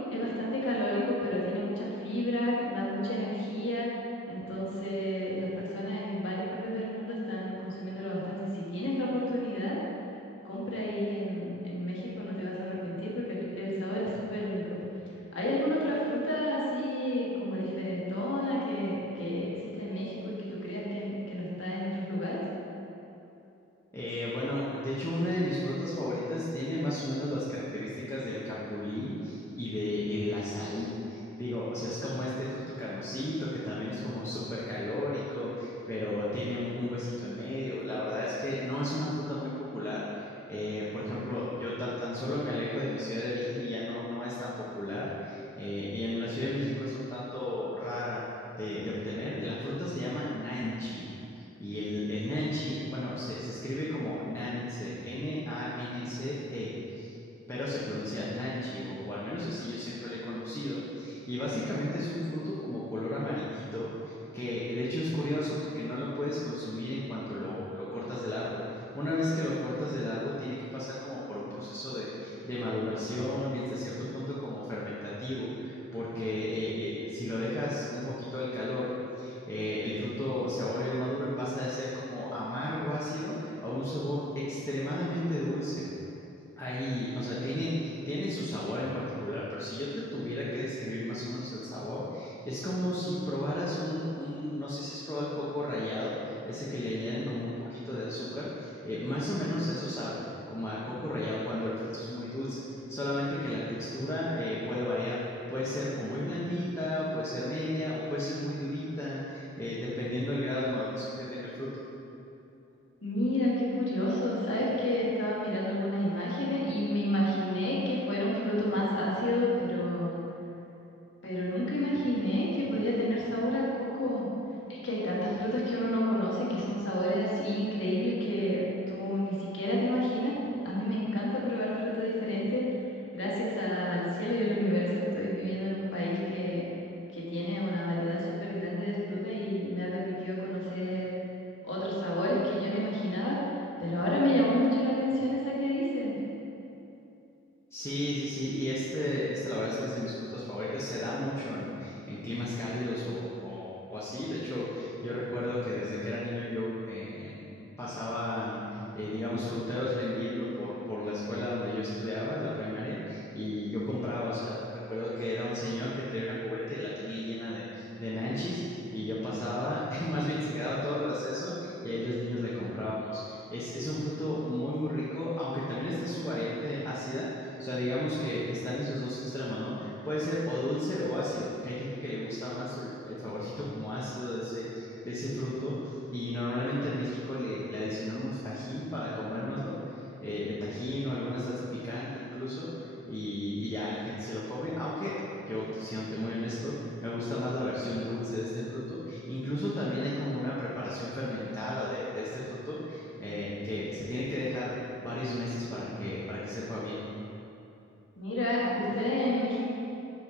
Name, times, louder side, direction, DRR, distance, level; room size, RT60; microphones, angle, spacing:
voice 1, 0.1-3.9 4.3-9.8 10.4-14.8 15.3-22.4 113.0-120.2 121.2-124.3 124.7-130.4 130.6-132.6 133.1-136.7 137.1-141.1 141.6-143.4 143.8-146.2 208.2-209.7, left 1 dB, 70° left, -5 dB, 1.4 m, -30 dB
voice 2, 23.9-48.2 48.6-51.0 51.6-57.1 57.5-85.9 86.6-100.2 100.5-102.6 102.9-105.2 105.5-111.7 147.7-157.4 157.8-204.8 205.0-207.0, left 1 dB, 15° left, -9 dB, 0.7 m, -34 dB
5.1 x 4.7 x 5.4 m, 2.8 s
head